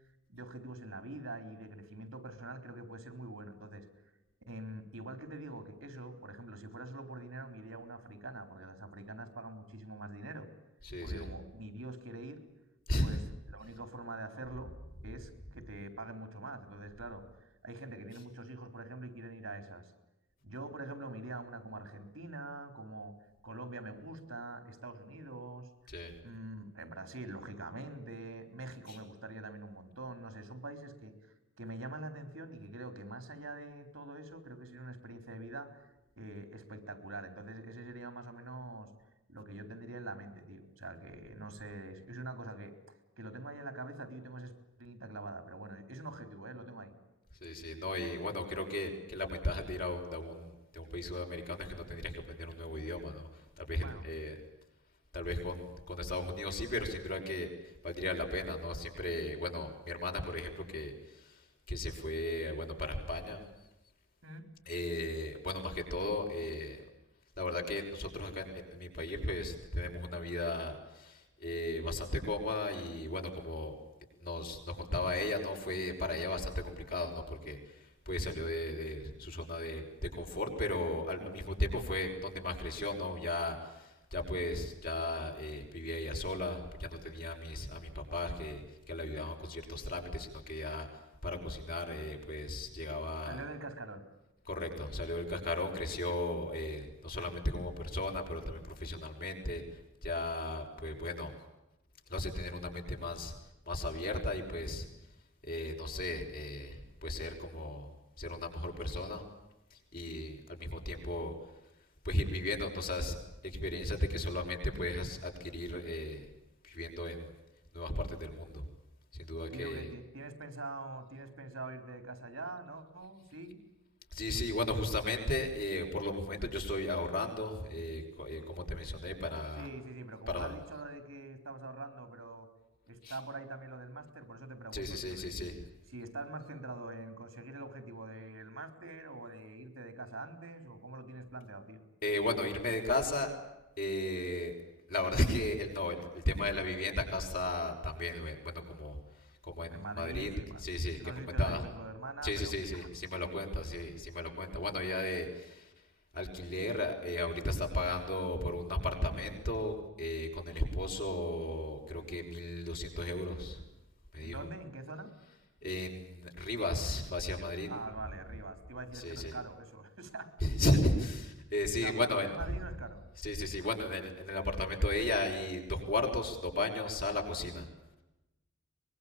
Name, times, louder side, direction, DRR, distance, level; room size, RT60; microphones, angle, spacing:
voice 1, 0.3-3.9 4.5-10.5 11.0-12.4 13.0-13.2 13.5-14.7 15.0-17.2 17.6-19.9 20.4-23.2 23.4-25.7 26.2-31.1 31.6-35.9 36.2-38.9 39.3-42.7 43.2-46.9 53.8-54.1 64.2-64.4 81.2-81.4 93.2-94.0 119.5-123.6 129.6-132.5 132.8-135.5 135.9-141.8 149.7-150.6 151.0-152.9 157.7-157.9 164.2-165.1 167.7-170.3 171.8-173.0, right 2 dB, 80° right, 10 dB, 4.2 m, -44 dB
voice 2, 10.8-11.3 12.9-13.2 25.9-26.1 28.9-29.0 47.4-54.4 55.1-57.5 57.8-63.4 64.7-66.8 67.4-73.8 74.2-93.4 94.4-99.6 100.0-101.3 102.1-103.4 103.7-104.9 105.4-107.9 108.2-109.2 109.7-111.3 112.0-113.2 113.4-116.2 116.6-117.3 117.7-118.7 119.1-119.9 124.1-129.7 130.3-130.6 133.0-133.2 134.7-135.6 142.0-143.3 143.8-144.5 144.9-150.3 150.6-151.6 152.2-155.7 156.1-163.6 164.1-164.5 165.2-167.7 168.9-169.4 170.4-172.6 173.1-177.7, left 1 dB, 45° left, 2 dB, 5.9 m, -36 dB
24.0 x 22.5 x 8.7 m, 0.93 s
head